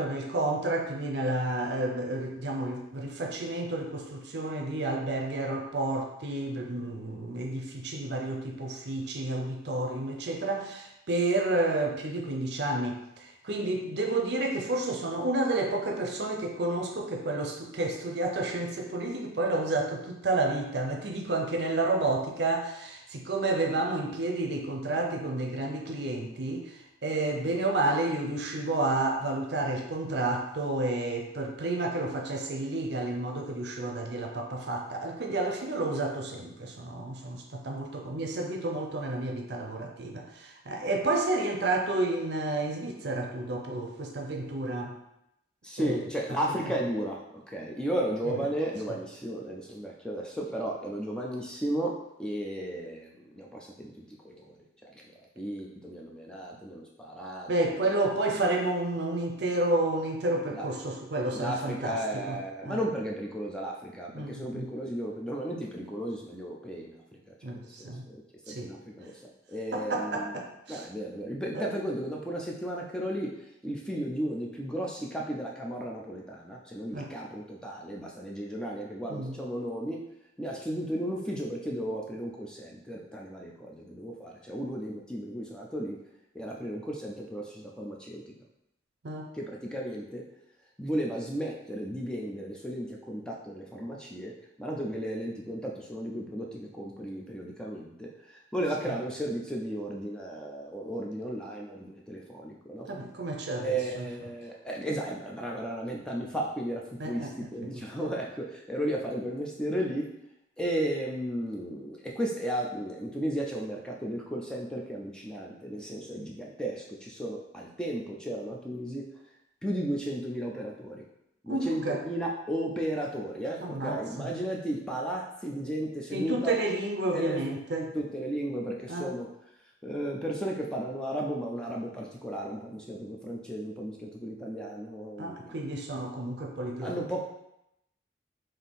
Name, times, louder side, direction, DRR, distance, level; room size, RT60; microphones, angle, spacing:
voice 1, 0.0-45.0 45.8-46.0 48.3-48.4 57.5-62.8 64.1-64.7 67.4-68.1 68.5-68.7 69.7-70.8 71.5-71.7 76.9-77.1 79.1-79.4 89.0-89.3 102.9-104.1 107.0-107.3 107.6-107.8 121.5-122.0 123.6-124.3 126.1-127.9 128.9-129.1 135.2-137.0, right 2 dB, 60° right, 2 dB, 0.6 m, -30 dB
voice 2, 45.6-54.6 54.8-55.1 55.4-57.9 60.5-60.7 61.3-70.4 70.7-80.0 80.4-86.0 86.3-88.4 89.3-90.3 90.8-102.9 103.6-110.1 110.6-119.1 119.6-121.0 121.4-126.6 127.1-127.4 127.8-129.3 129.8-135.6 136.8-137.2, right 1 dB, 5° left, -2 dB, 0.4 m, -34 dB
3.6 x 2.7 x 4.0 m, 0.82 s
head